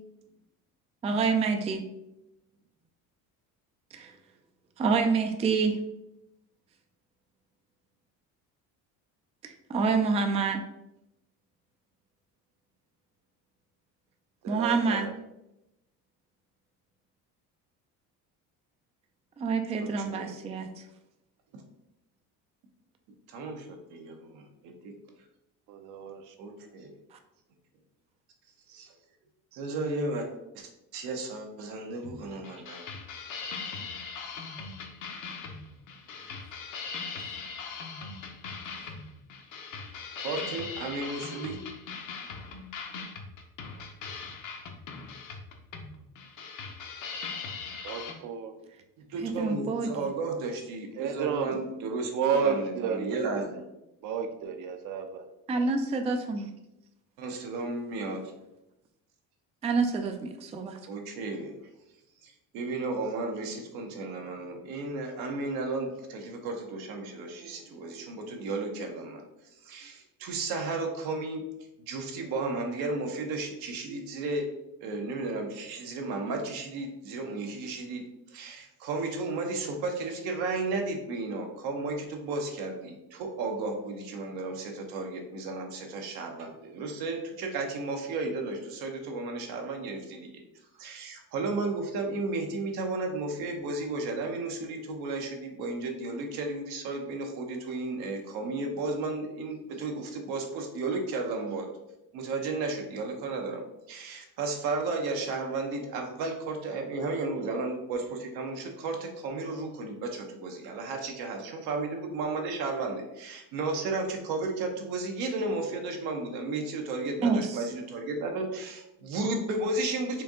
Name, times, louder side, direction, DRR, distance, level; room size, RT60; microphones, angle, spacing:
voice 1, 1.0-1.8 3.9-4.1 4.8-5.8 9.4-10.6 14.5-15.1 19.4-20.7 49.2-50.1 55.5-56.5 59.6-60.8 117.2-117.5, right 4 dB, 20° right, 5 dB, 0.3 m, -27 dB
voice 2, 14.4-15.1 25.7-26.3 47.8-48.5 51.0-51.6 52.1-53.3 54.0-55.2, right 6 dB, 55° right, 6 dB, 0.7 m, -31 dB
voice 3, 19.8-20.3 23.3-25.0 26.4-26.9 28.7-28.9 29.6-30.3 30.5-32.8 40.2-41.6 49.0-53.6 57.2-58.2 60.9-61.7 62.2-71.4 71.9-74.5 74.8-90.4 90.7-101.7 102.1-120.2, right 3 dB, 80° right, 2 dB, 1.0 m, -34 dB
sound 1, 32.0-48.1, left 5 dB, 55° left, 0.8 m, -40 dB
4.5 x 2.6 x 3.6 m, 0.89 s
cardioid pair, 105°, 37 cm